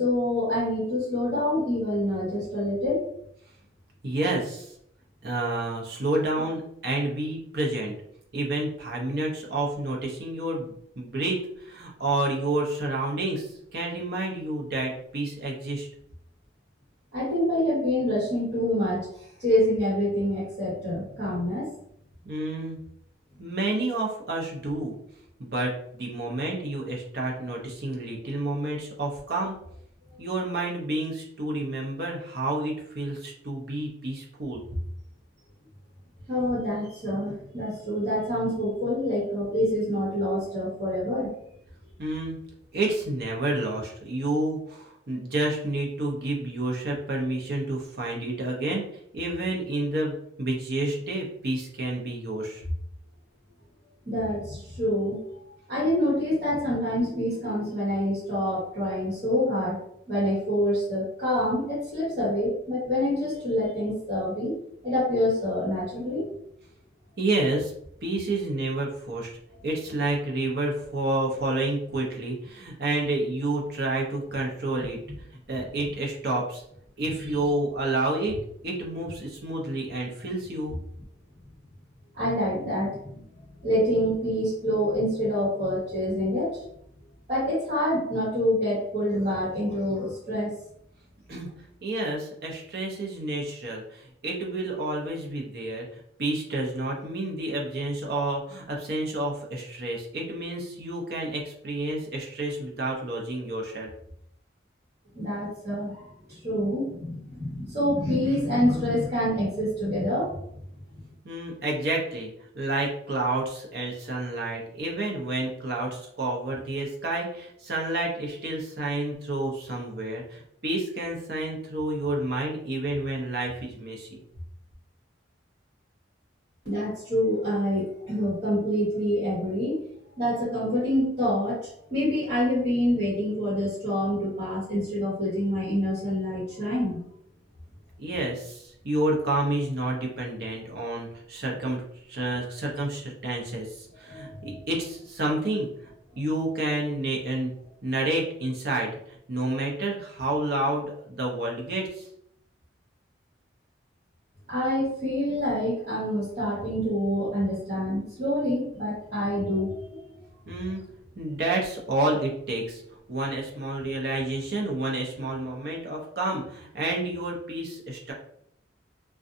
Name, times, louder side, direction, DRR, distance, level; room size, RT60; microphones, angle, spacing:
voice 1, 0.0-3.1 17.1-19.1 19.4-21.7 36.3-41.3 54.1-55.2 55.7-59.8 60.1-64.6 64.8-66.3 75.1-75.2 75.5-75.6 82.1-83.2 83.6-86.6 87.3-90.5 105.1-110.4 126.6-129.8 130.2-137.0 144.0-144.6 154.5-160.1, left 1 dB, 40° right, -9 dB, 1.3 m, -26 dB
voice 2, 4.0-4.7 5.2-7.9 8.3-15.9 22.2-22.8 23.4-24.9 25.4-29.5 30.2-34.6 42.0-42.4 42.7-48.8 49.1-52.6 67.2-67.7 68.0-69.4 69.6-75.0 75.5-76.6 77.0-78.4 78.6-80.7 91.3-91.5 91.8-95.9 96.2-103.9 111.2-112.3 112.5-124.2 138.0-141.8 142.1-147.5 147.8-152.1 160.5-160.8 161.2-162.8 163.1-168.1, right 2 dB, 55° right, -2 dB, 0.6 m, -29 dB
2.6 x 2.3 x 2.5 m, 0.70 s
head